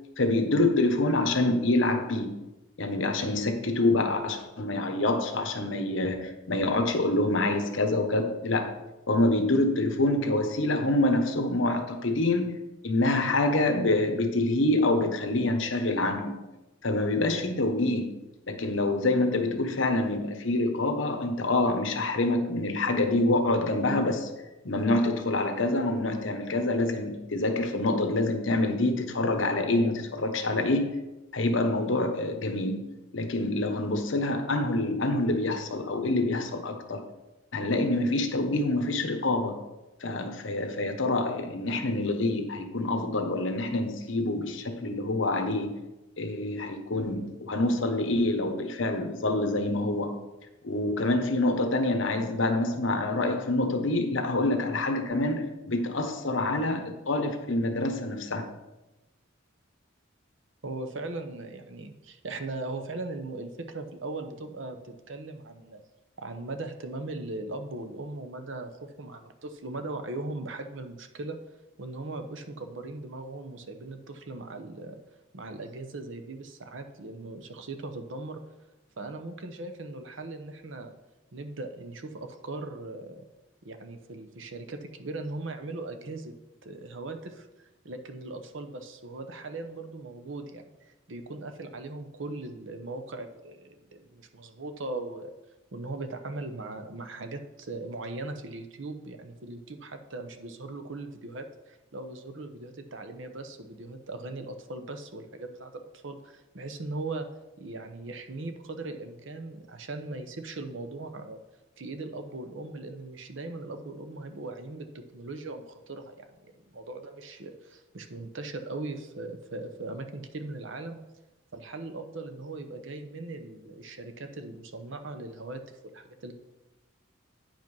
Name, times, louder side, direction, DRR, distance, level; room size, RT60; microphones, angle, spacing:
voice 1, 0.2-2.3 2.8-8.7 9.1-12.5 12.8-16.4 16.8-18.1 18.5-24.3 24.6-30.9 31.3-32.8 33.1-37.1 37.5-39.6 40.0-45.7 46.2-50.1 50.6-58.5, left 2 dB, 70° left, 7 dB, 1.0 m, -26 dB
voice 2, 60.6-65.8 66.2-71.4 71.8-75.0 75.3-78.4 79.0-80.9 81.3-83.2 83.6-86.3 86.6-95.3 95.7-107.3 107.6-111.4 111.8-121.0 121.5-126.3, right 2 dB, 65° right, 7 dB, 0.9 m, -39 dB
9.0 x 5.2 x 5.4 m, 1.0 s
head